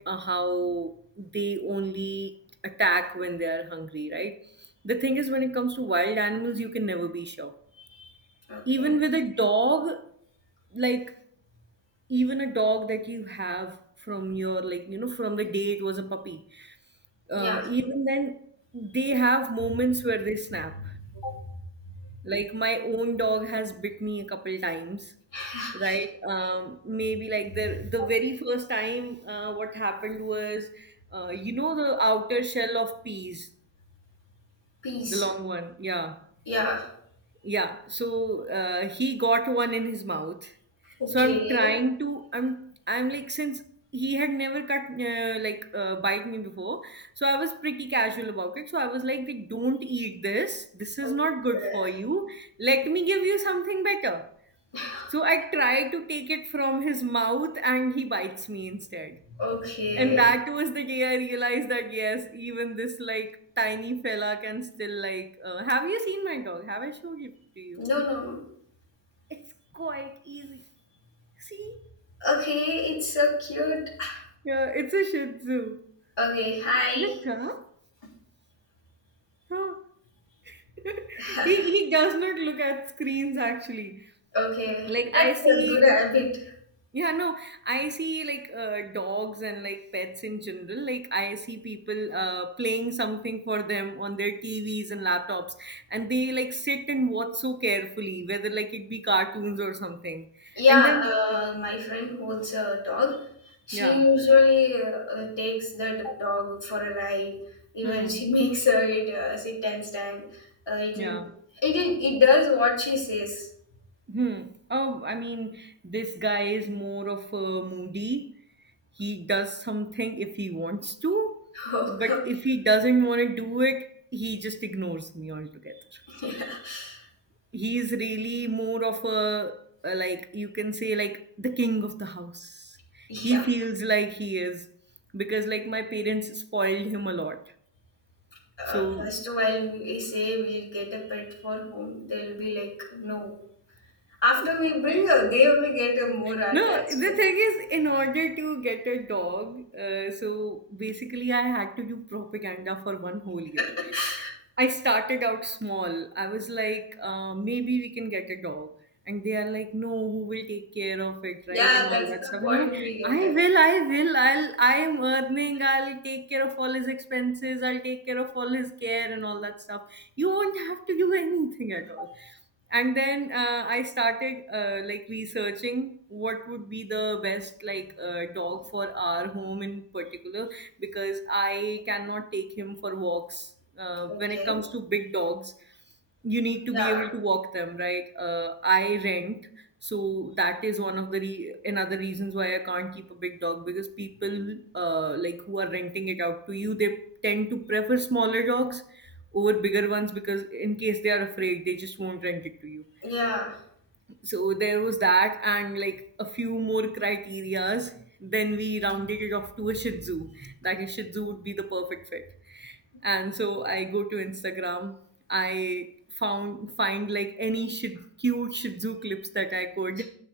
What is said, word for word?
uh, how they only attack when they are hungry, right? The thing is, when it comes to wild animals, you can never be sure. Even with a dog, like even a dog that you have from your, like, you know, from the day it was a puppy, uh, Yeah. even then they have moments where they snap. Like my own dog has bit me a couple times, right? Um, maybe like the the very first time, uh, what happened was, uh, you know, the outer shell of peas, the Peace. long one, yeah. Yeah. Yeah, so uh, he got one in his mouth. So I'm Okay. trying to, I'm, I'm like, since he had never cut, uh, like, uh, bite me before, so I was pretty casual about it. So I was like, like, don't eat this. This is not good for Okay. you. Let me give you something better. So I try to take it from his mouth, and he bites me instead. And Okay. that was the day I realized that yes, even this like tiny fella can still like. Uh, have you seen my dog? Have I showed it to you? No, no. It's quite easy. See? Okay, it's so cute. Yeah, it's a Shih Tzu. Okay, Look, hi. huh? Huh? he he does not look at screens actually. Okay, Like I that's a good see. habit. Yeah, no, I see like uh, dogs and like pets in general. Like I see people uh, playing something for them on their T Vs and laptops, and they like sit and watch so carefully, whether like it be cartoons or something. And Yeah, then, uh, my friend holds a dog. She yeah, usually uh, uh, takes that dog for a ride. Even she hmm, makes her it uh, sit and stand. Uh, it, yeah. it it does what she says. Hmm. Oh, I mean, this guy is more of a moody. He does something if he wants to, but if he doesn't want to do it, he just ignores me altogether. He's really more of a, a like you can say like the king of the house. He Yeah. feels like he is, because like my parents spoiled him a lot. Uh, So first, while we say we'll get a pet for home, they'll be like, no. After we bring her, they will get a more no, the attachment. thing is, in order to get a dog, uh, so basically I had to do propaganda for one whole year. I started out small. I was like, uh, maybe we can get a dog. And they are like, no, who will take care of it, right? And Yeah, all that's that the stuff. I'm like, point we get I it. will, I will, I'll, I am earning, I'll take care of all his expenses, I'll take care of all his care and all that stuff. You won't have to do anything at all. And then uh, I started uh, like researching what would be the best like uh, dog for our home in particular, because I cannot take him for walks. Uh, when it comes Okay. to big dogs, you need to be able Yeah. to walk them, right? uh, I rent, so that is one of the re- another reasons why I can't keep a big dog, because people uh, like who are renting it out to you, they tend to prefer smaller dogs over bigger ones, because in case they are afraid, they just won't rent it to you. Yeah. So there was that, and like a few more criterias. Then we rounded it off to a Shih Tzu. That a Shih Tzu would be the perfect fit. And so I go to Instagram. I found find like any shih, cute Shih Tzu clips that I could.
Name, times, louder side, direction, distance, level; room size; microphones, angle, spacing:
voice 1, 0.0-2.3 2.6-4.4 4.8-7.5 8.7-10.1 10.7-11.1 12.1-13.8 14.1-16.7 17.3-18.4 18.7-20.9 22.2-25.1 25.7-33.5 35.1-36.2 37.4-40.5 41.1-43.6 43.9-54.3 55.1-59.2 60.0-67.8 69.3-69.4 69.7-70.6 71.5-71.8 74.4-75.9 77.0-77.7 79.5-79.8 80.5-84.1 84.9-85.8 86.9-101.1 103.7-104.1 107.8-108.3 111.0-111.3 114.1-118.3 119.0-121.5 121.9-126.0 127.5-134.7 135.1-137.4 138.7-139.1 144.9-145.0 146.5-153.6 154.6-158.7 159.1-172.4 172.7-183.5 183.8-185.5 186.2-189.5 189.8-202.8 204.2-207.9 208.2-212.8 213.0-215.0 215.3-215.9 216.2-220.0, right 2 dB, 25° right, 0.6 m, -28 dB
voice 2, 8.5-8.9 17.4-17.6 21.1-21.3 25.3-26.0 34.8-35.3 36.5-36.9 41.0-41.7 51.0-51.1 51.5-51.8 54.7-55.1 59.4-60.2 64.2-64.3 67.8-68.4 72.2-74.3 76.2-77.1 81.1-81.6 84.3-86.5 100.6-103.2 103.7-107.3 107.7-111.2 111.6-113.5 121.6-122.2 126.1-127.1 133.1-133.5 138.6-143.3 144.2-146.8 153.5-154.3 161.5-163.3 172.0-172.1 184.1-184.5 186.7-187.1 203.0-203.6 220.0-220.1, left 3 dB, 85° left, 3.4 m, -25 dB
10.5 x 7.2 x 4.3 m
wide cardioid pair, 55°, 43 cm